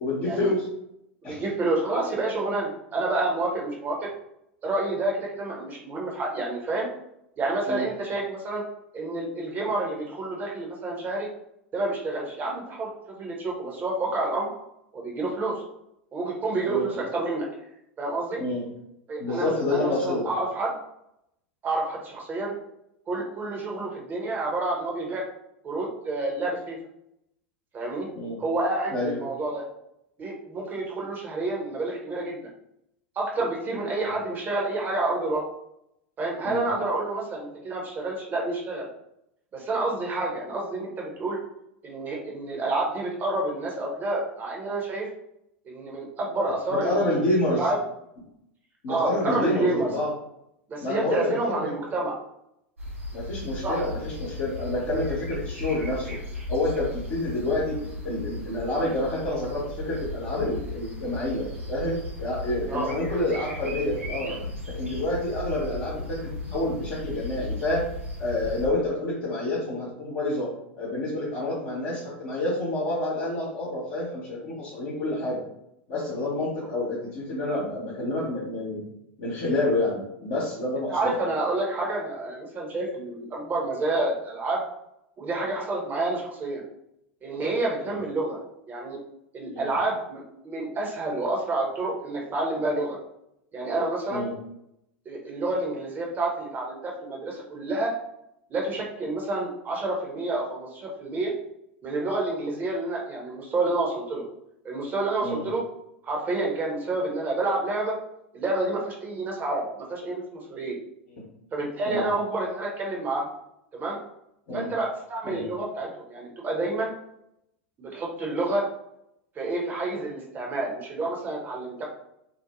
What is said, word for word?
وبتجيب فلوس، بتجيب فلوس، خلاص يبقى هي شغلانه، انا بقى موافق مش موافق، رايي ده كده كده م- مش مهم في حق يعني، فاهم؟ يعني مثلا إمم. انت شايف مثلا ان ال- الجيمر اللي بيدخل له دخل مثلا شهري ده ما بيشتغلش، يا عم انت حر شوف اللي تشوفه، بس هو في واقع الامر هو بيجي له فلوس، وممكن يكون بيجي له فلوس بالضبط. اكتر منك، فاهم قصدي؟ إمم. انا بالضبط، ده اللي انا أنا مثلا أقصده. اعرف حد، اعرف حد شخصيا كل كل شغله في الدنيا عباره عن ان هو بيبيع كروت آه، لعبه فيفا، فاهمني؟ إمم. هو قاعد في أيوه. الموضوع ده، بي- ممكن يدخل له شهريا مبالغ كبيره جدا، اكتر بكتير من اي حد بيشتغل اي حاجه على ارض الواقع، فاهم؟ هل انا إمم. اقدر اقول له مثلا انت كده ما بتشتغلش؟ لا بيشتغل، بس انا قصدي حاجه، انا قصدي ان انت بتقول ان ان الالعاب دي بتقرب الناس او كده، مع ان انا شايف ان من اكبر اثار بتقرب الجيمرز، الالعاب، اه بتقرب بتقرب الجيمرز الجيمرز، لبعض. ما بس انا هي بقول لك بتعزلهم عن بتقرب. المجتمع، ما فيش مشكله، صح؟ ما فيش مشكله، انا بتكلم في فكره الشغل نفسه. هو انت بتبتدي دلوقتي ال- ال- الالعاب الجماعيه، حتى انا ذكرت فكره الالعاب ال- الجماعيه، فاهم؟ يعني كان اه زمان كل الالعاب فرديه في الاول، لكن دلوقتي اغلب الالعاب ابتدت تتحول بشكل جماعي. فلو انت بتقول اجتماعياتهم هتكون بايظه آه، بالنسبه للتعاملات مع الناس، فاجتماعياتهم مع بعض على الاقل هتقرب، فاهم؟ فمش هيكونوا خسرانين كل حاجه. بس فده المنطق او الاتيتيود اللي انا ب- بكلمك من من من خلاله يعني، بس ده اللي انا انت عارف، اقصده. انا اقول لك حاجه، انا انا مثلا شايف ان من اكبر مزايا الالعاب، ودي حاجه حصلت معايا انا شخصيا، ان هي بتنمي اللغه يعني. مم. الالعاب م- من اسهل واسرع الطرق انك تتعلم بيها لغه، يعني انا مثلا مم. اللغه الانجليزيه بتاعتي اللي اتعلمتها في المدرسه كلها لا تشكل مثلا عشرة في المية او خمستاشر في المية من اللغه الانجليزيه اللي انا يعني المستوى اللي انا وصلت له. المستوى اللي انا وصلت مم. له حرفيا كان بسبب ان انا بلعب لعبه، اللعبه دي ما فيهاش اي ناس عرب، ما فيهاش اي ناس مصريين، فبالتالي انا مم. مجبر ان انا اتكلم معاهم، تمام؟ فانت مم. بقى بتستعمل مم. اللغه بتاعتهم، يعني بتبقى دايما بتحط اللغه في ايه، في حيز الاستعمال، مش اللي هو مثلا اتعلمتها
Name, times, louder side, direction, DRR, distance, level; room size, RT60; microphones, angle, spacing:
voice 1, 0.0-0.7 1.2-1.4 7.7-7.9 16.6-16.9 18.4-18.6 19.2-20.2 28.1-28.4 28.9-29.2 36.4-36.7 46.7-47.6 48.8-50.1 50.8-51.7 53.1-56.2 56.5-64.4 64.7-67.8 68.2-75.4 75.9-78.8 79.2-81.1 87.8-87.9 89.5-89.7 94.1-94.3 105.2-105.5 111.9-112.1 114.5-114.7 115.2-115.5, left 1 dB, 50° left, -6 dB, 0.8 m, -28 dB
voice 2, 1.2-4.1 4.6-6.9 7.4-8.6 8.9-11.3 11.7-12.9 13.2-14.5 14.9-15.6 16.1-17.5 18.0-18.4 19.1-20.7 21.6-22.5 23.1-25.2 25.6-26.8 27.7-28.1 28.4-29.7 30.2-32.5 33.2-35.4 36.2-38.9 39.5-41.4 41.8-45.1 45.6-47.8 48.9-49.9 50.7-52.1 53.6-53.8 62.7-62.9 80.9-84.6 85.2-86.6 87.2-88.4 88.7-89.0 89.3-93.0 93.5-94.3 95.0-97.9 98.5-101.3 101.8-104.2 104.6-105.6 106.0-108.0 108.3-110.8 111.5-113.3 113.7-114.0 114.5-116.9 117.8-118.7 119.3-121.8, right 2 dB, 30° right, -2 dB, 0.9 m, -29 dB
sound 1, 52.8-68.7, left 1 dB, 75° right, 0.9 m, -36 dB
2.5 x 2.0 x 2.9 m, 0.79 s
figure-of-eight pair, 85°, 7 cm